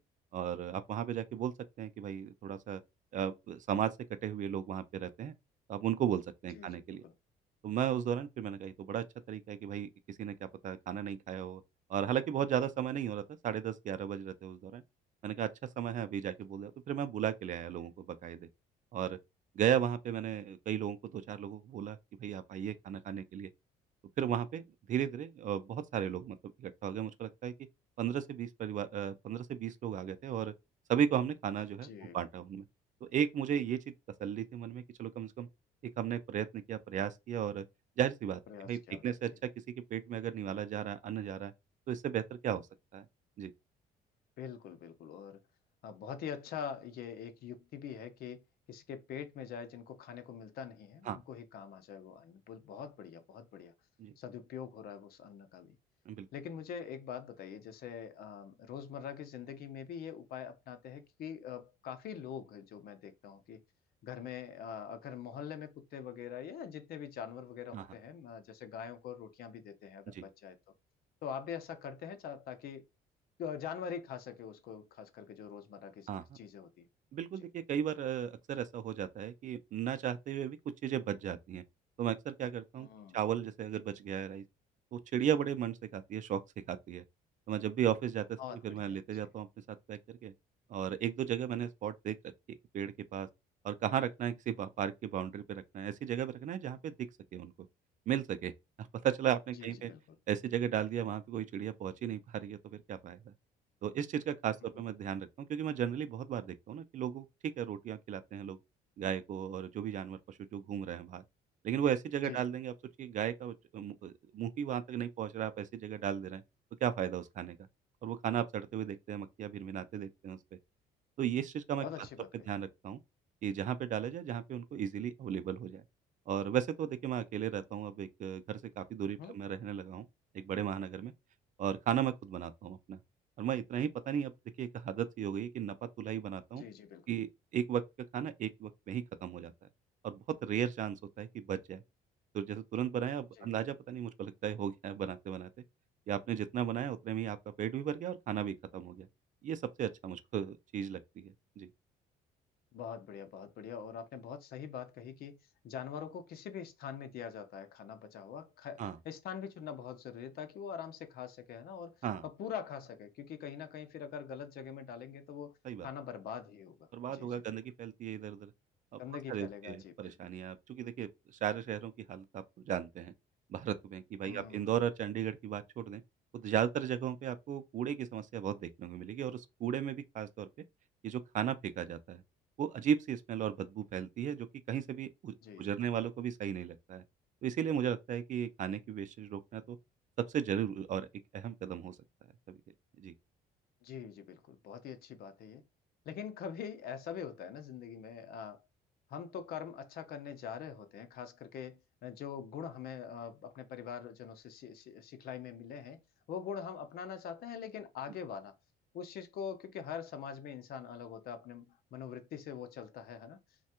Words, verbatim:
और आप वहाँ पे जाके बोल सकते हैं कि भाई थोड़ा-सा अ, समाज से कटे हुए लोग वहाँ पे रहते हैं, तो आप उनको बोल सकते हैं जी, खाने जी, के लिए। बिल्कुल। तो मैं उस दौरान फिर मैंने कहा ये तो बड़ा अच्छा तरीका है कि भाई किसी ने क्या पता खाना नहीं खाया हो और हालाँकि बहुत ज़्यादा समय नहीं हो रहा था, साढ़े दस ग्यारह बज रहे थे उस दौरान। मैंने कहा अच्छा समय है अभी जाके बोल दिया, तो फिर मैं बुला के ले आया लोगों को बाकायदे और गया वहाँ पे मैंने कई लोगों को दो चार लोगों को बोला कि भई आप आइए खाना खाने के लिए। तो फिर वहाँ पे धीरे-धीरे अ, बहुत सारे लोग मतलब इकट्ठा हो गए। मुझको लगता है कि पंद्रह से बीस परिवार अ, पंद्रह से बीस लोग आ गए थे और सभी को हमने खाना जो है वो जी, बाँटा उनमें। तो एक मुझे ये चीज़ तसल्ली थी मन में कि चलो कम से कम एक हमने प्रयत्न किया, प्रयास किया और ज़ाहिर-सी बात है कि प्रयास भई किया फेंकने आपने। से जी। अच्छा किसी के पेट में अगर निवाला जा रहा है, अन्न जा रहा है, तो इससे बेहतर क्या हो सकता है? जी। बिल्कुल, बिल्कुल और अ, बहुत ही अच्छा ये एक युक्ति भी है कि किसी के पेट में जाए जिनको खाने को मिलता नहीं है, हाँ, उनको ही काम आ जाए वो अन्न। बुल बहुत बढ़िया, बहुत बढ़िया। जी, सदुपयोग हो रहा है उस अन्न का भी। बिल्कुल। लेकिन मुझे एक बात बताइए जैसे अ, रोज़मर्रा की ज़िंदगी में भी ये उपाय अपनाते हैं क्योंकि अ, काफ़ी लोग जो मैं देखता हूँ कि घर में अ, अगर मोहल्ले में कुत्ते वग़ैरह या जितने भी जानवर वग़ैरह हाँ, होते हाँ। हैं म जैसे गायों को रोटियाँ भी देते हैं अगर जी। बच जाए तो। तो आप भी ऐसा करते हैं चा ताकि अ, जानवर ही खा सके उसको ख़ास करके जो रोज़मर्रा की हाँ, हाँ। चीज़ें होती हैं? बिल्कुल, जी। देखिए कई बार अ, अक्सर ऐसा हो जाता है कि ना चाहते हुए भी कुछ चीज़ें बच जाती हैं। तो मैं अक्सर क्या करता हूँ, हुँ। चावल जैसे अगर बच गया है राइस, तो चिड़िया बड़े मन से खाती है, शौक से खाती है। तो मैं जब भी ऑफ़िस जाते समय बहुत फिर मैं बढ़िया। लेते जी। जाता हूँ अपने साथ पैक करके और एक दो जगह मैंने स्पॉट देख रखी है कि पेड़ के पास और कहाँ रखना है, किसी पा पार्क की बाउंड्री पे रखना है, ऐसी जगह पे रखना है जहाँ पे दिख सके उनको, मिल सके। अब पता चला आपने जी, कहीं जी, पे बिल्कुल। ऐसी जगह डाल दिया, वहाँ पे कोई चिड़िया पहुँच ही नहीं पा रही है, तो फिर क्या फ़ायदा? तो इस चीज़ का ख़ास तौर पे बिल्कुल। मैं ध्यान रखता हूँ क्योंकि मैं जनरली बहुत बार देखता हूँ ना कि लोगों को ठीक है रोटियाँ खिलाते हैं लोग गाय को और जो भी जानवर पशु जो घूम रहे हैं बाहर। लेकिन वो ऐसी जगह जी, डाल जी। देंगे आप सोचिए गाय का च मु अ, मुँह ही वहाँ तक नहीं पहुँच रहा है, आप ऐसी जगह डाल दे रहे हैं, तो क्या फ़ायदा उस खाने का? और वो खाना आप सड़ते हुए देखते हैं, मक्खियाँ भिनभिनाते देखते हैं उसपे। तो ये इस चीज़ का मैं बहुत ख़ास अच्छी तौर बात पे कही। ध्यान रखता हूँ कि जहाँ पे डाला जाए, जहाँ पे उनको ईज़िली अवेलेबल हो जाए। और वैसे तो देखिए मैं अकेले रहता हूँ, अब एक घर से काफ़ी दूरी हुँ, पे मैं रहने लगा हूँ, एक बड़े महानगर में और खाना मैं खुद बनाता हूँ अपना। और मैं इतना ही पता नहीं अब देखिए एक आदत सी हो गई है कि नपा-तुला ही बनाता हूँ जी, जी, बिल्कुल। कि एक वक़्त का खाना एक वक़्त में ही खत्म हो जाता है और बहुत रेयर चांस होता है कि बच जाए। तो जैसे तुरंत बनाया अब जी, अंदाज़ा पता नहीं मुझको लगता है हो गया है बनाते-बनाते कि आपने जितना बनाया उतने में ही आपका पेट भी भर गया और खाना भी खत्म हो गया। ये सबसे अच्छा मुझको चीज़ लगती है। जी। बहुत बढ़िया, बहुत बढ़िया और आपने बहुत सही बात कही कि जानवरों को किसी भी स्थान में दिया जाता है खाना बचा हुआ। ख हाँ, स्थान भी चुनना बहुत ज़रूरी है ताकि वो आराम से खा सके, है ना? और हाँ, अ, पूरा खा सके क्योंकि कहीं न कहीं फिर अगर गलत जगह में डालेंगे तो वो सही बात। खाना बर्बाद ही होगा। बर्बाद जी, होगा, जी, गंदगी बिल्कुल। फैलती है इधर-उधर और बहुत गंदगी सारी फैलेगा। देखिए जी, बिल्कुल। परेशानियाँ अब चूँकि देखिए सारे शहरों की हालत आप तो जानते हैं भारत में कि भाई हुँ, आप हुँ। इंदौर और चंडीगढ़ की बात छोड़ दें, तो ज़्यादातर जगहों पे आपको कूड़े की समस्या बहुत देखने को मिलेगी और उस कूड़े में भी ख़ास तौर पे ये जो खाना फेंका जाता है, वो अजीब-सी स्मेल और बदबू फैलती है जो कि कहीं से भी गु जी, जी। गुज़रने वालों को भी सही नहीं लगता है। तो इसीलिए मुझे लगता है कि खाने की वेस्टेज रोकना तो सबसे ज़रूर और एक अहम कदम हो सकता है सभी के लिए। जी। जी, जी, बिल्कुल, बहुत ही अच्छी बात है ये। लेकिन कभी ऐसा भी होता है ना ज़िंदगी में अ, हम तो कर्म अच्छा करने जा रहे होते हैं, ख़ास करके अ, जो गुण हमें अ, अपने परिवारजनों से सि सि सिखलाई में मिले हैं, वो गुण हम अपनाना चाहते हैं लेकिन आगे वाला, उस चीज़ को क्योंकि हर समाज में इंसान अलग होता है, अपने मनोवृत्ति से वो चलता है, है ना?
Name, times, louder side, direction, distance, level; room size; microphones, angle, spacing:
voice 1, 0.3-2.8 3.1-3.9 4.2-5.3 5.7-7.0 7.6-10.3 10.6-11.6 11.9-14.8 15.2-15.5 15.8-18.5 18.9-19.2 19.6-23.5 24.2-27.5 28.0-30.5 30.9-32.6 33.0-33.9 34.2-35.5 36.0-37.6 38.0-39.3 39.9-41.5 41.9-42.7 42.9-43.0 43.4-43.5 51.1-51.2 54.0-54.1 56.1-56.3 67.7-67.8 70.1-70.2 76.1-76.2 77.1-81.6 82.0-82.9 83.1-84.4 84.9-86.4 86.7-87.0 87.5-88.3 88.5-89.5 89.9-90.3 90.7-92.2 92.7-93.3 93.6-96.9 97.3-97.5 98.1-98.5 98.8-99.9 100.3-103.2 103.8-108.6 109.0-111.2 111.6-112.7 113.0-116.4 116.8-117.6 118.0-120.4 121.2-121.8 122.5-123.0 123.4-125.8 126.3-130.1 130.3-131.1 131.6-133.0 133.4-134.3 134.6-136.6 137.1-137.3 137.5-137.8 138.1-139.5 140.0-141.8 142.3-145.5 146.1-149.1 149.4-151.7 158.8-159.0 162.0-162.2 165.6-165.9 166.9-168.5 169.3-171.1 171.4-173.1 173.5-176.0 176.3-180.5 181.0-182.2 182.6-187.0 187.4-189.8 190.3-191.1 191.3-192.0 192.5-192.6 193.0-193.1, right 9 dB, 50° right, 0.4 m, -35 dB
voice 2, 6.5-7.1 31.8-32.2 38.5-39.1 44.4-45.4 45.8-48.4 48.7-53.7 54.2-55.8 56.3-63.6 64.0-70.6 71.2-72.9 73.4-76.9 82.8-83.2 88.4-89.0 99.6-100.2 112.2-112.4 121.8-122.5 129.2-129.4 136.5-137.1 143.4-143.5 152.7-155.3 155.6-162.0 162.2-165.5 165.8-167.3 169.0-170.1 174.2-174.7 185.4-185.7 193.8-195.6 196.1-198.6 199.1-206.0 206.3-208.6 208.9-213.4, left 8 dB, 65° left, 0.7 m, -44 dB
3.2 x 2.2 x 2.9 m
cardioid pair, 110°, 17 cm